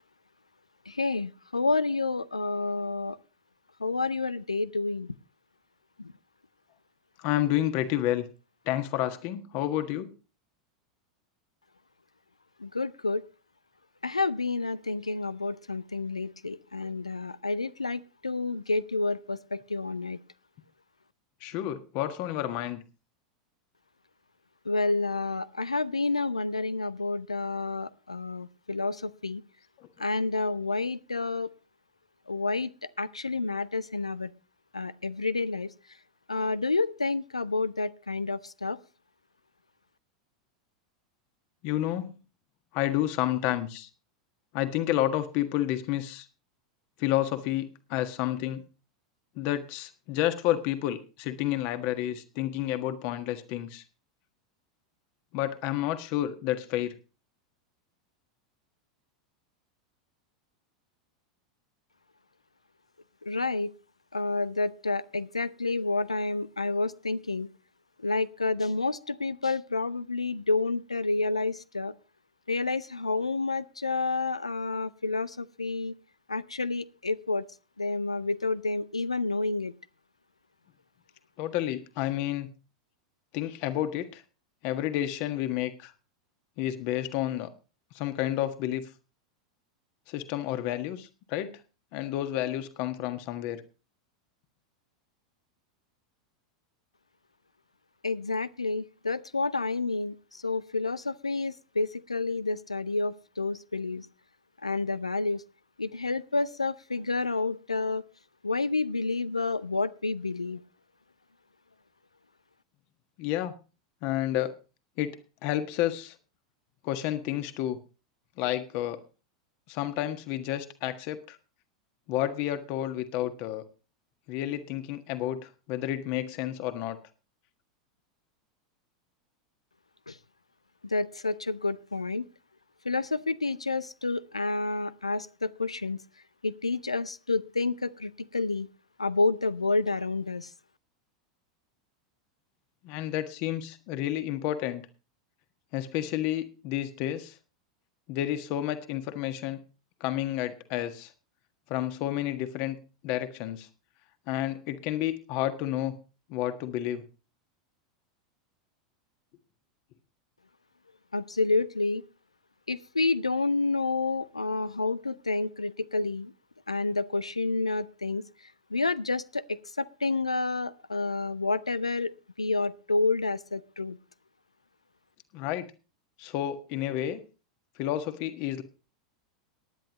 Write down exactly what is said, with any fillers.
Hey, how are you? Uh, how are your day doing? I am doing pretty well. Thanks for asking. How about you? Good, good. I have been uh, thinking about something lately, and uh, I did like to get your perspective on it. Sure. What's on your mind? Well, uh, I have been uh, wondering about the uh, philosophy and uh, why it uh, why it actually matters in our uh, everyday lives. Uh, do you think about that kind of stuff? You know, I do sometimes. I think a lot of people dismiss philosophy as something that's just for people sitting in libraries thinking about pointless things. But I'm not sure that's fair. Right, uh, that uh, exactly what I am. I was thinking. Like uh, the most people probably don't uh, realize the, realize how much uh, uh, philosophy actually efforts them uh, without them even knowing it. Totally. I mean, think about it. Every decision we make is based on uh, some kind of belief system or values, right? And those values come from somewhere. Exactly, that's what I mean. So philosophy is basically the study of those beliefs and the values. It helps us uh, figure out uh, why we believe uh, what we believe. Yeah, and uh, it helps us question things too. Like uh, sometimes we just accept what we are told without uh, really thinking about whether it makes sense or not. That's such a good point. Philosophy teaches us to uh, ask the questions. It teaches us to think critically about the world around us. And that seems really important, especially these days. There is so much information coming at us from so many different directions, and it can be hard to know what to believe. Absolutely. If we don't know uh, how to think critically and the question uh, things, we are just accepting uh, uh, whatever we are told as a truth. Right. So, in a way, philosophy is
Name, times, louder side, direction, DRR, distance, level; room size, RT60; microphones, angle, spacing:
voice 1, 0.9-3.2 3.8-5.2 6.0-6.1 12.6-13.2 14.0-20.2 24.7-29.4 30.0-31.5 32.3-32.7 33.0-34.3 34.7-35.7 36.3-38.8 63.2-63.7 64.1-67.5 68.0-71.9 72.5-75.9 76.3-77.5 77.8-79.7 98.0-104.1 104.6-105.4 105.8-108.0 108.4-110.6 130.1-130.2 130.8-132.2 132.8-136.0 136.4-138.7 139.0-140.5 161.1-162.0 162.7-166.3 166.7-168.2 168.7-174.0, left 3 dB, 85° left, 17 dB, 0.5 m, -29 dB
voice 2, 7.2-8.3 8.6-10.1 21.4-22.8 29.8-29.9 41.6-42.1 42.7-43.9 44.5-46.3 47.0-48.6 49.4-53.8 55.3-56.9 81.4-82.5 83.3-84.2 84.6-85.9 86.6-87.5 87.9-88.8 90.1-91.5 91.9-93.6 113.2-113.5 114.0-114.5 115.0-115.1 115.4-116.1 116.8-117.8 118.4-119.0 119.7-121.4 122.1-123.6 124.3-127.0 142.8-144.9 145.7-147.3 148.1-149.6 150.0-151.1 151.7-152.8 153.0-153.7 154.3-156.0 156.3-157.0 175.3-175.6 176.2-177.2 177.8-178.6, left 13 dB, 45° left, 9 dB, 1.5 m, -30 dB
18.5 x 10.5 x 3.0 m, 0.34 s
figure-of-eight pair, 90°, 3 cm